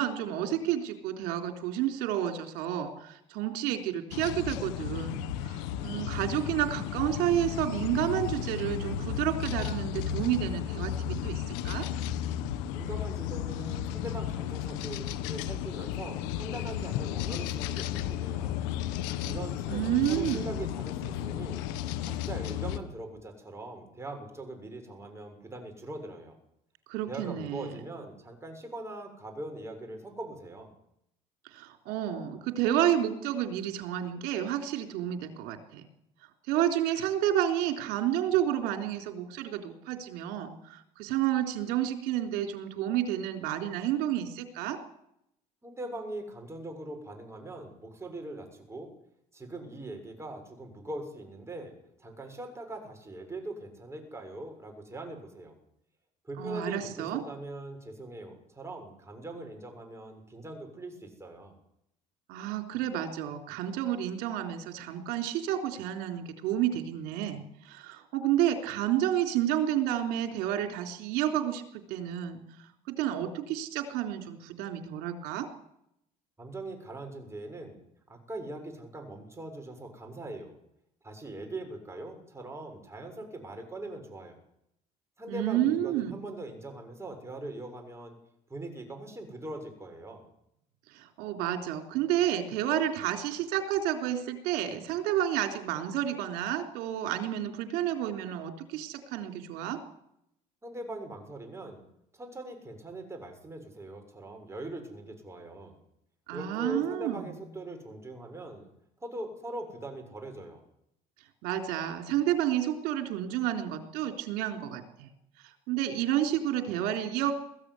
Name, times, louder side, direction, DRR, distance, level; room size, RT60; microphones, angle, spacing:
voice 1, 0.0-11.9 19.7-20.5 26.9-27.8 31.5-35.8 36.5-44.8 56.4-57.2 62.3-72.4 72.9-75.5 85.3-86.1 90.9-99.8 106.3-107.4 111.4-115.1 115.7-117.3, right 11 dB, 80° right, 6 dB, 3.8 m, -30 dB
sound 1, 4.1-22.8, left 10 dB, 90° left, 1.6 m, -34 dB
voice 2, 12.7-18.6 19.2-21.6 22.0-26.4 27.1-30.7 45.6-48.9 49.3-51.7 52.0-55.6 56.2-61.6 76.4-77.8 78.1-80.5 81.0-84.4 85.2-88.2 88.5-90.3 100.6-101.8 102.1-105.8 106.3-108.7 109.0-110.6, right 2 dB, 15° right, 4 dB, 6.9 m, -41 dB
22.0 x 15.5 x 9.9 m, 0.79 s
supercardioid pair, 90°, 16 cm